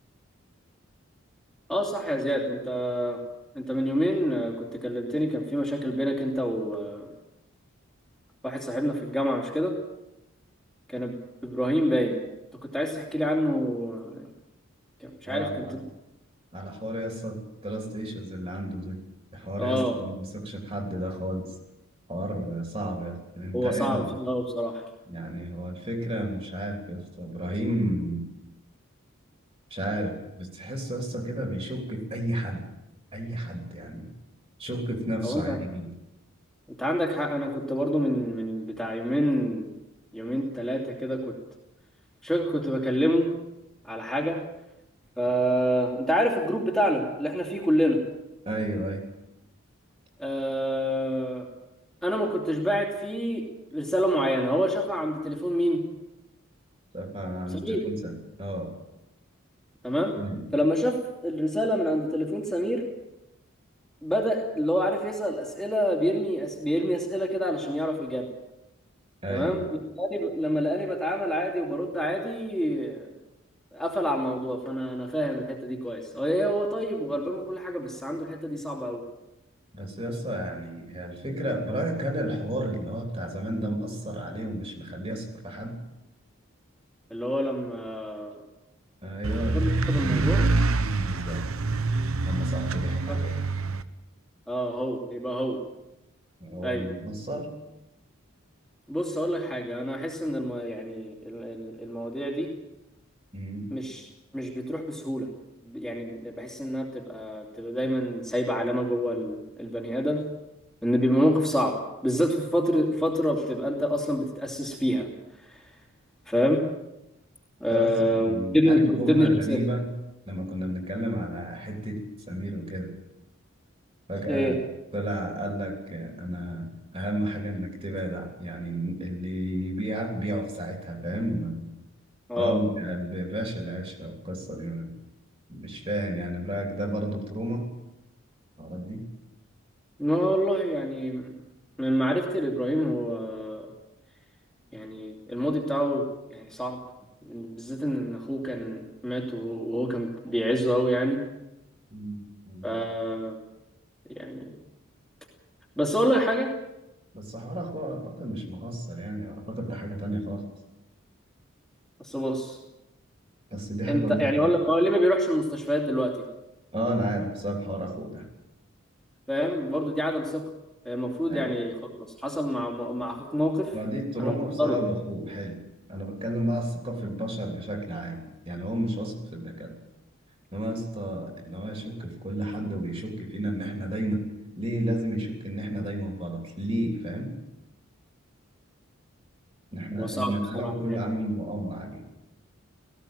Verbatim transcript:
اه صح يا زياد. انت انت من يومين آه، كنت كلمتني، كان في مشاكل بينك انت وواحد صاحبنا في الجامعة، مش كده؟ كان ابراهيم باين، انت كنت عايز تحكي لي عنه. كان مش عارف كنت. على على حوار يسطا التراست ايشوز اللي عنده دي، حوار يسطا ما اه بيثقش في حد ده خالص. حوار صعب يعني انت هو صعب في ايه. الأول بصراحة. يعني هو الفكرة مش عارف يا اسطى ابراهيم، مش عارف بس تحسه يسطا كده بيشك في اي حد، اي حد يعني، شك في هو نفسه انت عادي. انت عندك حق. انا كنت برضو من من بتاع يومين، يومين ثلاثة كده، كنت مش فاكر، كنت بكلمه على حاجة. فانت عارف الجروب بتاعنا اللي احنا فيه كلنا. ايوه ايوه. آه، انا ما كنتش باعت فيه رسالة معينة، هو شافها عند تليفون مين؟ طب عند تليفون سمير. سنة اه. تمام. أمم. فلما شاف الرسالة من عند تليفون سمير، بدأ اللي هو عارف يسأل أسئلة، بيرمي أس... بيرمي أسئلة كده علشان يعرف إجابة. تمام. ايوه لقاني- لما لقاني بتعامل عادي وبرد عادي، قفل على الموضوع. فأنا أنا فاهم الحتة دي كويس. هو إيه، هو طيب وغلبان وكل حاجة، بس عنده الحتة دي صعبة أوي. بس يا اسطى يعني هي الفكرة برأيك هل الحوار اللي هو بتاع زمان ده مأثر عليه ومش مخليه يثق في حد؟ اللي هو لما لما ايوه كنا بنكتب الموضوع. بالظبط، لما صاحبه ضحك عليه. اه هو يبقى هو. هو اللي ايوه. اتنصر. بص اقول لك حاجه، انا احس ان الم... يعني ال- ال- المواضيع دي أمم. مش مش بتروح بسهوله. يعني بحس انها بتبقى بتبقى دايما سايبه علامه جوه ال- البني ادم، ان بيبقى موقف صعب، بالذات في فتره فتره بتبقى انت اصلا بتتاسس فيها. فاهم؟ تعرف آه، إن وبتبني أنهي وبتبني جملة غريبة شخصيتك. لما كنا بنتكلم على حتة سمير وكده، فجأة ايه. طلع قال لك أنا أهم حاجة إنك تبعد، يعني اللي يبيعك بيعه في ساعتها، فاهم؟ رغم اه باشا العشرة والقصة دي. مش فاهم يعني رأيك ده برضه تروما الحوارات دي؟ ما والله يعني، من معرفتي لابراهيم، هو يعني الماضي بتاعه يعني صعب، بالذات ان اخوه كان مات وهو كان بيعزه قوي يعني. ف يعني، بس اقول لك حاجه. بس حوار أخوه أعتقد مش مقصر، يعني أعتقد ده حاجة تانية خالص. بس بص، بس دي حاجة انت يعني اقول لك هو ليه ما بيروحش المستشفيات دلوقتي؟ آه أنا عارف بسبب حوار أخوه ده. فاهم؟ برضه دي عدم ثقه. هي المفروض أيوة. يعني خلاص حصل مع مع اخوك ما موقف، دي انا التروما بسبب مقدره. أخوه، حلو. أنا بتكلم بقى على الثقة في البشر بشكل عام، يعني هو مش واثق في الدكاترة، إنما يا اسطى إن هو يشك في كل حد ويشك فينا إن إحنا دايما، ليه لازم يشك إن إحنا دايما غلط؟ ليه؟ فاهم؟ إن هو إحنا صعب إن الحد بصراحه كله يعني. عامل مؤامرة عليه.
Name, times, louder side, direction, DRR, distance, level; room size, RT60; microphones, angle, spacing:
voice 1, 1.7-3.2 3.5-7.1 8.4-9.8 10.9-11.2 11.4-12.2 12.6-14.3 15.0-15.7 19.6-20.0 23.5-24.8 35.2-35.6 36.7-39.7 40.1-41.3 42.2-43.3 43.8-44.4 45.2-48.0 50.2-51.5 52.0-53.4 53.7-55.8 57.6-57.8 59.8-60.2 60.5-61.0 61.2-62.8 64.0-68.3 69.3-73.1 73.7-79.0 87.1-88.4 89.5-90.4 93.1-93.2 94.5-95.6 96.6-96.9 98.9-102.5 103.7-104.0 104.3-105.3 105.6-110.3 110.8-115.1 115.5-115.6 116.3-116.7 117.6-119.6 124.3-124.6 132.3-132.6 140.0-141.3 141.8-143.7 144.7-146.8 147.2-151.2 152.6-153.4 154.1-154.6 155.8-156.5 162.0-162.6 163.9-166.2 169.3-170.5 170.8-173.7 174.2-174.8 190.0-190.3 190.6-190.7, equal, ahead, -2 dB, 2.6 m, -27 dB
voice 2, 15.3-15.8 16.5-19.0 19.3-21.5 22.1-24.1 25.1-28.3 29.7-32.7 33.1-34.1 34.6-35.9 48.4-49.0 56.9-58.8 60.2-60.5 69.2-69.7 79.7-85.8 89.0-89.8 91.0-91.5 92.2-93.4 96.4-97.5 103.3-103.8 117.7-118.0 118.3-119.9 120.3-122.9 124.1-124.6 124.9-131.7 132.4-134.9 135.5-137.7 138.6-139.1 151.9-152.8 157.1-160.5 163.5-164.5 166.7-168.3 171.3-171.5 173.7-175.6 175.9-179.8 180.5-184.3 184.6-187.4 189.7-192.0, right 1 dB, 25° right, 3 dB, 3.3 m, -32 dB
sound 1, 89.2-93.8, right 3 dB, 85° right, 1.0 m, -25 dB
18.0 x 16.5 x 9.1 m, 0.91 s
head